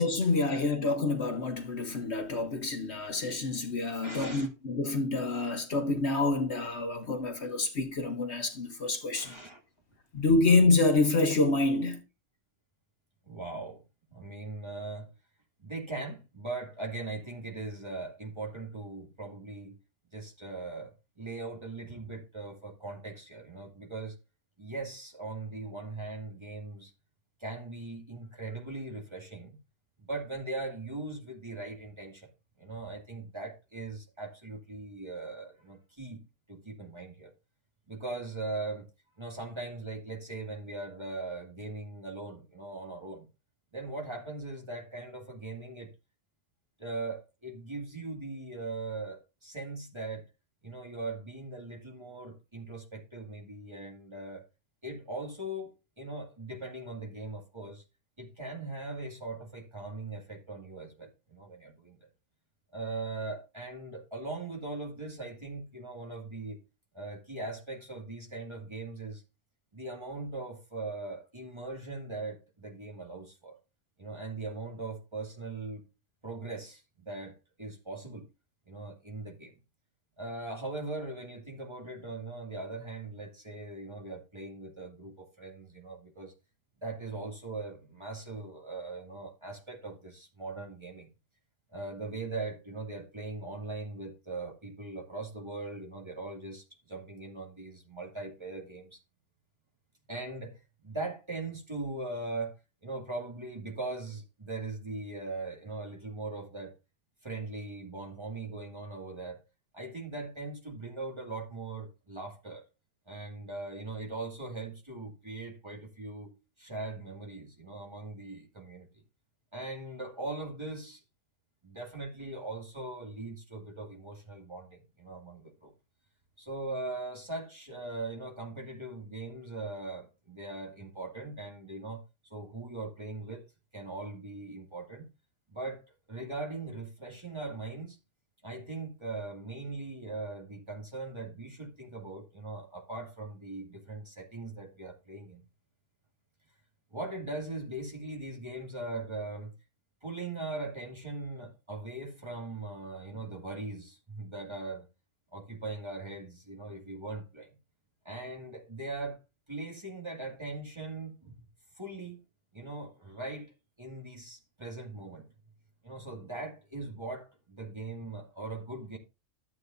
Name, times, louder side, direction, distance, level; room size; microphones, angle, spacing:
voice 1, 0.0-9.3 10.1-12.0, left 3 dB, 55° left, 1.4 m, -27 dB
voice 2, 4.0-4.5 9.1-9.6 13.2-13.8 14.1-15.1 15.6-19.8 20.1-24.2 24.6-26.9 27.4-29.6 30.0-32.3 32.6-37.3 37.9-38.9 39.2-43.3 43.7-45.9 46.8-50.2 50.6-54.4 54.8-57.8 58.2-62.1 62.7-66.6 66.9-69.2 69.7-73.6 74.0-75.8 76.2-78.3 78.7-79.6 80.2-86.3 86.8-91.1 91.7-99.0 100.1-102.5 102.8-106.7 107.2-109.4 109.7-112.7 113.1-118.9 119.5-121.0 121.6-125.7 126.4-132.0 132.3-133.4 133.7-135.1 135.5-138.0 138.4-145.4 146.9-149.5 150.0-154.9 155.3-157.6 158.0-159.2 159.5-161.4 161.8-162.2 162.5-163.5 163.8-165.3 165.8-169.0, right 2 dB, 20° right, 2.2 m, -40 dB
13.0 x 8.2 x 2.6 m
omnidirectional pair, 1.4 m